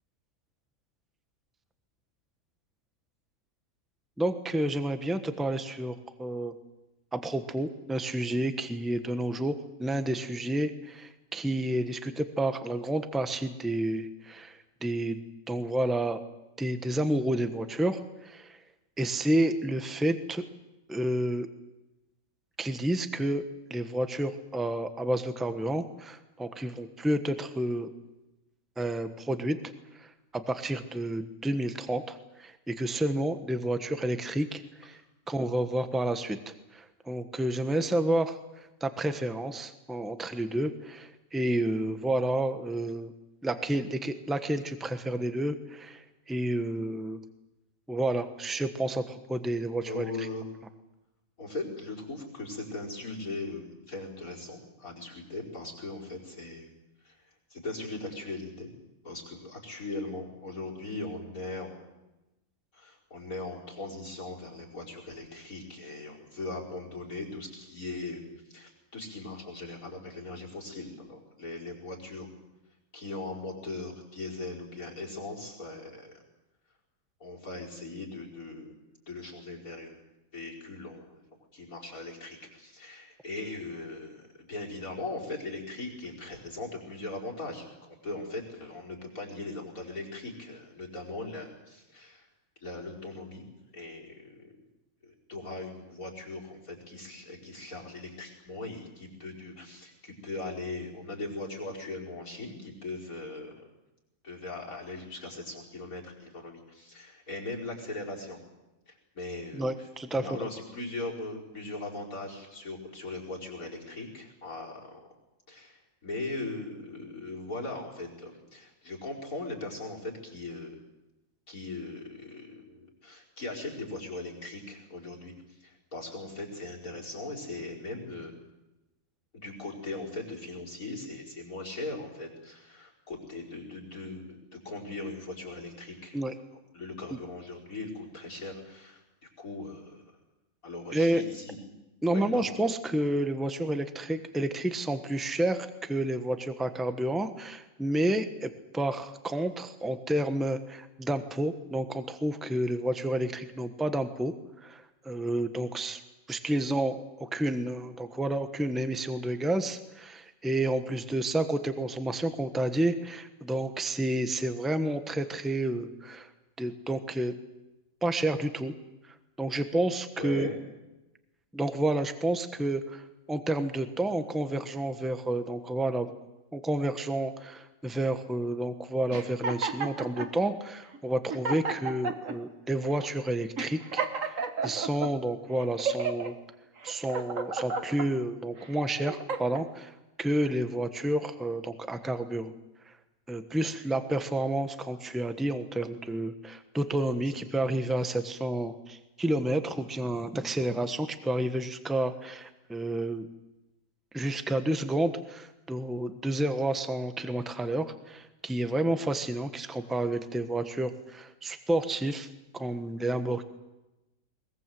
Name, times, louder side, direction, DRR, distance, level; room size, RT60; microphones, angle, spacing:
voice 1, 4.2-6.6 7.1-15.2 15.5-16.2 16.6-18.6 19.0-20.4 20.9-21.5 22.6-23.4 23.7-27.9 28.8-29.6 29.9-35.0 35.3-43.1 43.4-47.2 47.9-50.3 109.5-110.4 136.1-136.3 140.9-141.2 142.0-154.3 154.6-156.0 156.3-166.3 166.6-167.3 168.0-168.7 169.4-170.5 171.5-173.0 173.3-176.1 176.5-186.3 186.8-192.5 192.9-193.0 193.3-203.3 204.1-212.3 212.5-213.4, right 1 dB, ahead, 9 dB, 1.1 m, -30 dB
voice 2, 49.8-50.5 51.4-56.7 57.0-57.2 57.5-58.7 59.0-61.9 62.7-72.3 72.9-76.1 77.2-78.8 79.1-80.0 80.3-81.2 81.5-92.3 92.6-93.4 93.7-94.6 95.0-103.7 104.2-108.4 108.9-115.1 115.5-120.8 121.5-128.3 129.3-136.2 136.7-140.0 140.6-141.6 142.1-142.5 170.2-170.6 197.3-197.8, left 2 dB, 80° left, -3 dB, 5.2 m, -39 dB
sound 1, 179.1-180.3 180.9-181.0 181.3-182.4 182.9-183.1 183.6-185.1 185.6-186.3 186.8-188.1 188.6-189.6, right 4 dB, 65° right, 1.9 m, -32 dB
22.0 x 21.5 x 7.8 m, 0.99 s
omnidirectional pair, 1.5 m